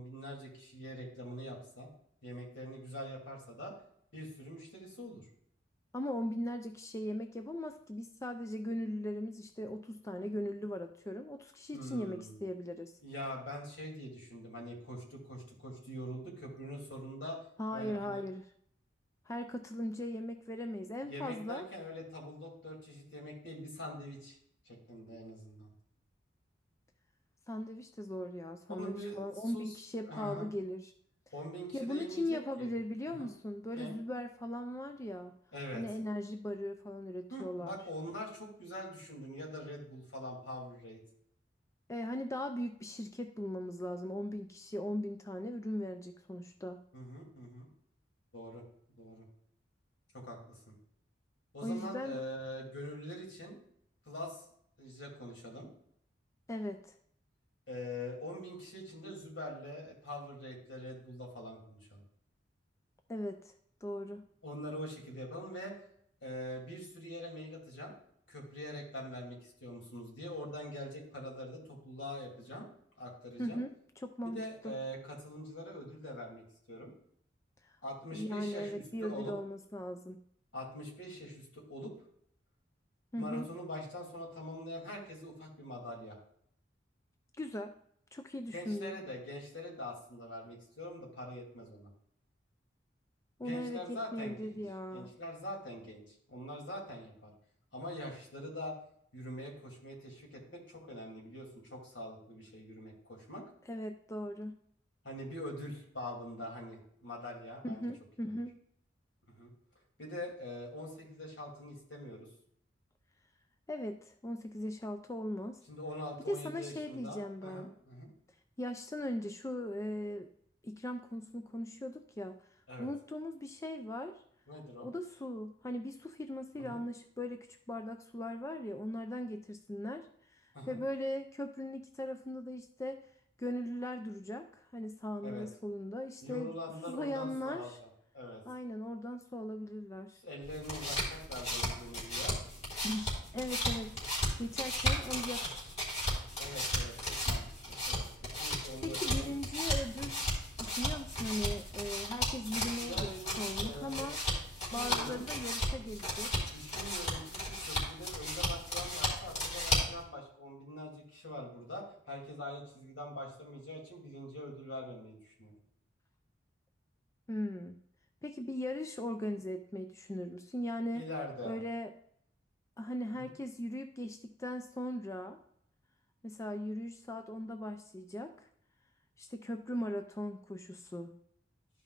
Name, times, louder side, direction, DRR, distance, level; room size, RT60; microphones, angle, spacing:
voice 1, 0.0-1.9 2.2-3.7 4.1-5.2 11.7-12.4 13.0-17.4 17.7-18.2 21.0-24.4 24.6-25.7 28.7-30.5 31.3-32.7 33.1-33.3 33.8-34.0 35.5-35.8 37.3-41.0 46.9-47.7 48.3-48.6 49.0-49.2 50.1-50.7 51.5-53.6 54.1-54.4 54.8-55.7 57.7-62.0 64.4-65.7 66.2-67.9 68.3-72.7 73.0-73.6 74.2-76.9 77.8-79.3 80.5-81.9 83.2-86.2 88.5-91.9 93.4-94.6 94.9-97.3 97.7-98.7 99.1-103.4 105.0-107.8 108.2-108.3 109.3-109.5 110.0-112.3 115.7-118.1 122.7-122.9 124.5-124.9 126.6-126.8 130.5-130.8 135.2-135.5 136.2-137.9 138.1-138.4 140.2-142.4 146.4-149.3 152.8-154.1 154.7-155.3 156.5-165.5 170.9-171.5 173.1-173.3, left 1 dB, 70° left, -1 dB, 2.7 m, -44 dB
voice 2, 5.9-12.9 17.6-18.5 19.3-21.6 27.5-30.9 31.7-35.3 35.7-37.8 41.9-46.8 51.6-52.2 56.5-57.0 63.1-63.5 63.8-64.3 73.4-74.4 74.6-74.8 77.6-77.7 78.1-80.2 83.1-83.5 87.4-87.8 88.1-89.0 93.4-95.1 103.7-104.6 107.7-108.5 113.7-115.6 116.3-117.7 118.6-120.3 120.6-122.4 122.8-124.2 124.8-130.1 130.3-130.4 130.7-133.0 133.4-136.5 136.9-137.8 138.5-140.2 142.8-144.1 144.4-145.5 148.8-150.2 150.6-154.2 154.7-156.5 167.3-167.8 168.2-171.0 171.4-171.9 172.8-175.4 176.2-178.3 179.2-181.1, left 1 dB, 15° left, 6 dB, 0.4 m, -39 dB
Flipping Through a Deck of Cards, 140.4-160.0, left 1 dB, 40° left, 3.3 m, -35 dB
12.5 x 5.4 x 2.4 m, 0.67 s
head